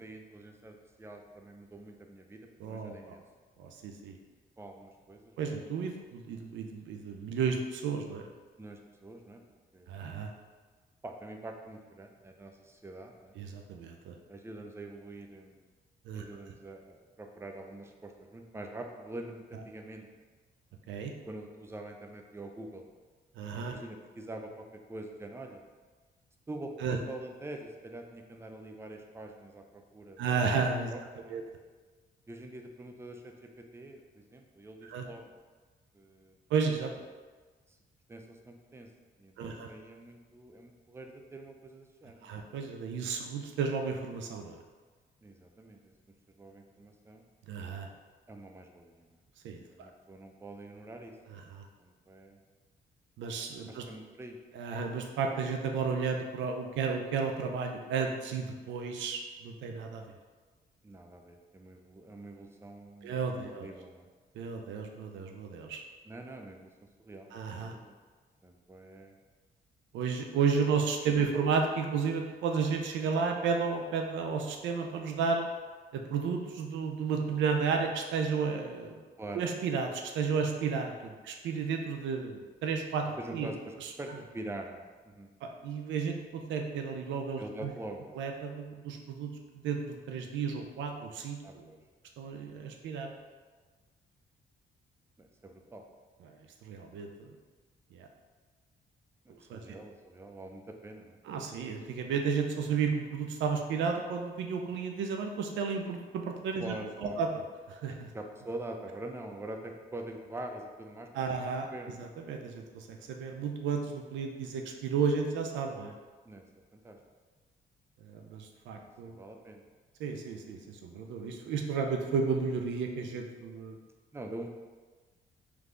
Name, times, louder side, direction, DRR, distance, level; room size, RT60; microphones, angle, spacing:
voice 1, 0.0-3.2 4.6-5.3 8.6-9.4 9.7-10.2 11.0-13.4 14.3-15.6 16.1-20.1 21.3-22.8 23.7-25.6 26.5-30.3 30.9-31.4 32.3-33.3 33.7-35.4 35.9-36.4 37.7-37.8 38.1-38.9 39.2-42.4 45.2-45.8 46.4-47.2 48.3-49.2 49.5-51.2 51.8-52.4 53.7-54.4 60.8-64.1 66.0-66.7 67.0-67.3 67.5-68.0 68.4-69.1 71.0-71.3 79.2-79.4 83.2-85.3 87.4-88.1 91.4-91.8 95.2-95.8 99.2-101.2 106.6-107.2 108.1-111.4 111.7-112.0 116.2-116.4 116.7-117.0 118.7-118.9 119.2-119.6 124.1-124.5, right 2 dB, 15° right, 3 dB, 0.5 m, -45 dB
voice 2, 2.6-3.2 3.6-4.2 5.4-8.3 9.9-10.3 13.4-14.2 16.0-16.2 20.9-21.1 23.4-23.7 26.8-27.0 30.2-30.9 31.3-31.4 34.8-35.0 36.5-36.9 39.4-39.7 42.2-44.6 47.5-47.9 49.4-49.9 51.3-51.6 53.2-53.9 54.5-60.0 63.0-63.7 64.3-65.8 67.3-67.8 69.9-75.5 75.9-79.0 79.3-83.5 83.8-83.9 85.4-87.7 88.1-91.7 92.2-93.1 96.2-97.1 97.9-98.1 99.3-99.6 101.2-108.1 111.1-111.7 112.0-115.9 118.0-119.1 120.0-123.8, right 5 dB, 90° right, 3 dB, 0.5 m, -33 dB
3.5 x 3.2 x 3.7 m, 1.4 s
cardioid pair, 70°, 19 cm